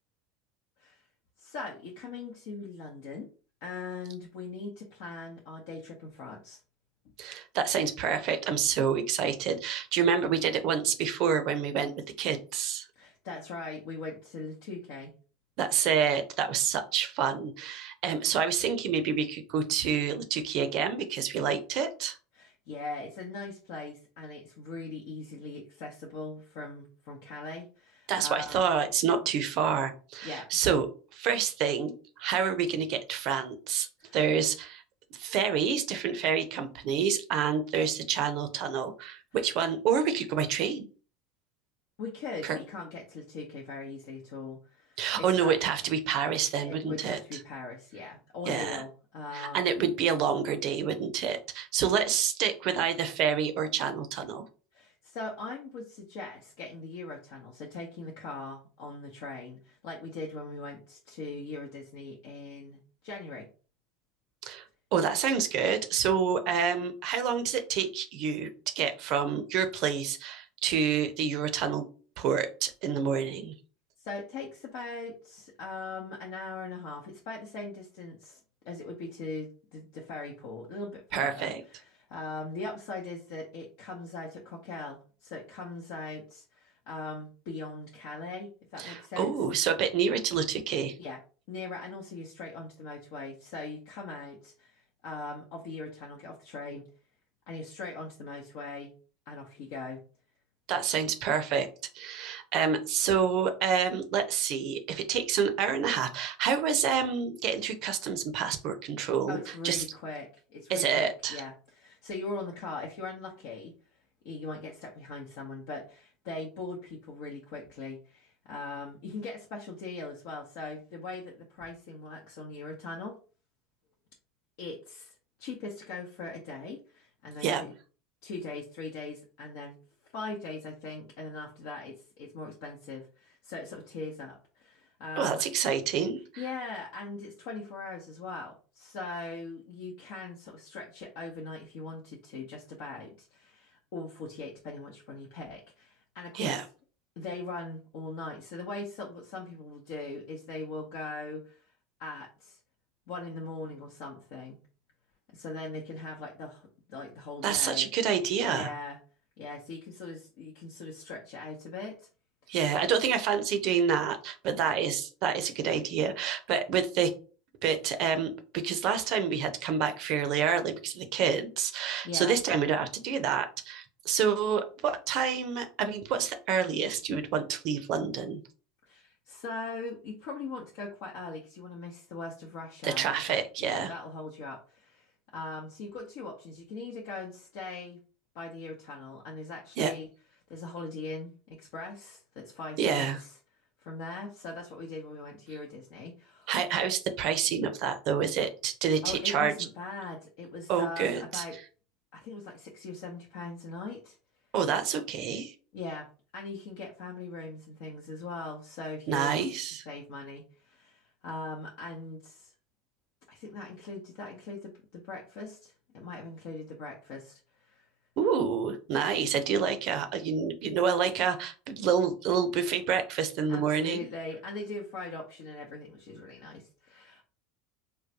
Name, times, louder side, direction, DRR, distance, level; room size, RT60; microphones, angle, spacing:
voice 1, 1.4-3.3 3.6-6.6 13.0-15.1 22.3-28.6 30.2-30.5 34.0-34.3 42.0-45.5 46.6-49.7 54.7-63.5 74.0-78.4 78.6-89.4 91.0-91.2 91.5-96.8 97.5-98.9 99.3-100.0 109.3-113.7 114.2-123.2 124.6-127.7 128.2-129.8 130.1-135.4 136.4-146.6 147.2-151.6 152.0-152.6 153.1-154.6 155.3-157.9 158.5-159.0 159.4-162.1 164.5-164.8 172.0-172.4 178.9-188.0 188.3-190.1 190.5-193.3 193.8-196.5 196.8-196.9 199.0-201.5 202.1-204.2 205.7-206.1 206.3-209.5 209.9-212.5 213.3-217.9 223.5-227.2, left 3 dB, 65° left, -1 dB, 0.7 m, -41 dB
voice 2, 7.2-11.9 12.2-12.9 15.6-22.2 28.1-30.9 31.1-33.9 34.1-34.8 35.1-40.9 42.4-42.6 45.0-47.2 48.5-48.8 49.3-54.4 64.4-64.6 64.9-68.5 68.8-71.8 72.2-73.5 81.1-81.6 88.8-90.9 100.7-101.7 101.9-109.8 110.7-111.4 127.4-127.6 135.2-136.4 146.3-146.6 157.4-158.7 162.5-167.1 167.6-178.4 182.8-183.9 189.8-189.9 192.8-193.2 196.5-199.5 200.7-201.4 204.5-205.5 209.1-209.8 218.2-224.0, right 7 dB, 60° right, 9 dB, 0.6 m, -28 dB
3.7 x 2.2 x 2.8 m, 0.37 s
hypercardioid pair, 80°, 0 cm